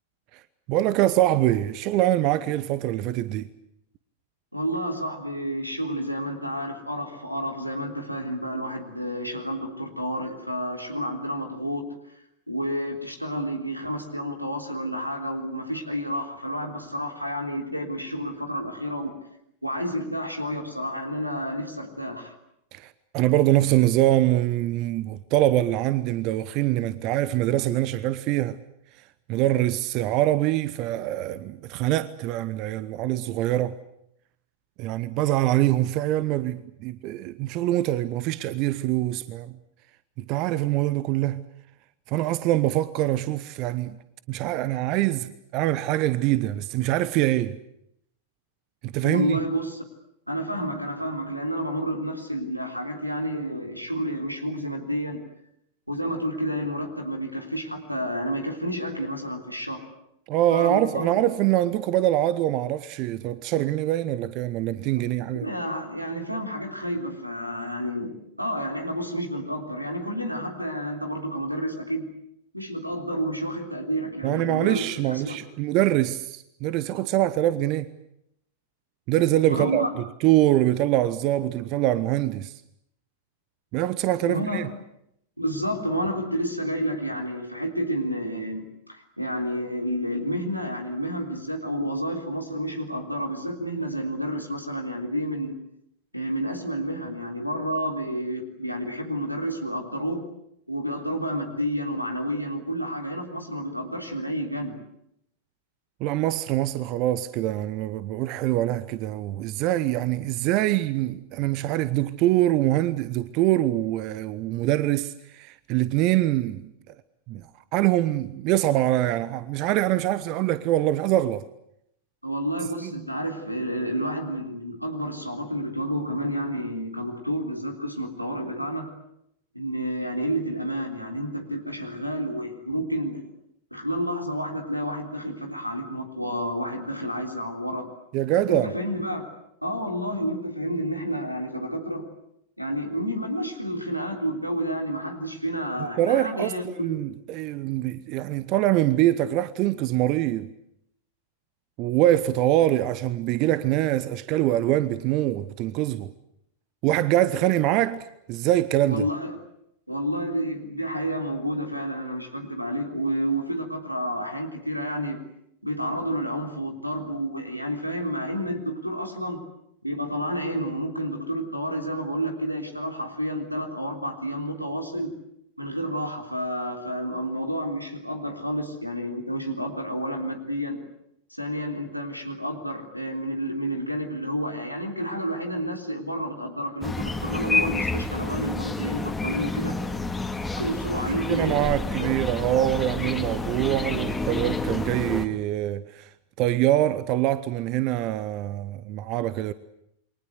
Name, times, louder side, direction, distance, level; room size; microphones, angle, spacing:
voice 1, 0.7-3.5 22.7-28.6 29.3-33.8 34.8-39.6 40.2-41.4 42.1-44.0 44.3-47.6 48.8-49.4 60.3-65.5 74.2-77.9 79.1-79.8 80.2-82.6 83.7-84.7 106.0-116.7 117.3-121.4 122.8-122.9 138.1-138.7 146.0-150.5 151.8-156.1 156.8-159.0 191.3-196.1 196.4-199.5, right 14 dB, 40° right, 1.0 m, -24 dB
voice 2, 4.5-12.0 12.5-19.1 19.6-22.3 49.0-49.8 50.3-55.2 55.9-59.8 60.5-61.1 65.3-72.1 72.5-75.4 79.5-79.9 84.2-84.7 85.4-95.6 96.1-100.3 100.7-104.8 122.2-128.9 129.5-133.2 133.7-137.9 138.5-139.3 139.6-142.1 142.6-147.0 158.8-159.3 159.9-165.2 165.6-169.4 169.8-175.1 175.6-180.8 181.3-189.8 190.6-192.1, equal, 90° right, 3.5 m, -30 dB
sound 1, 186.8-195.3, left 3 dB, 10° left, 2.1 m, -29 dB
29.0 x 23.0 x 8.1 m
figure-of-eight pair, 90°, 0 cm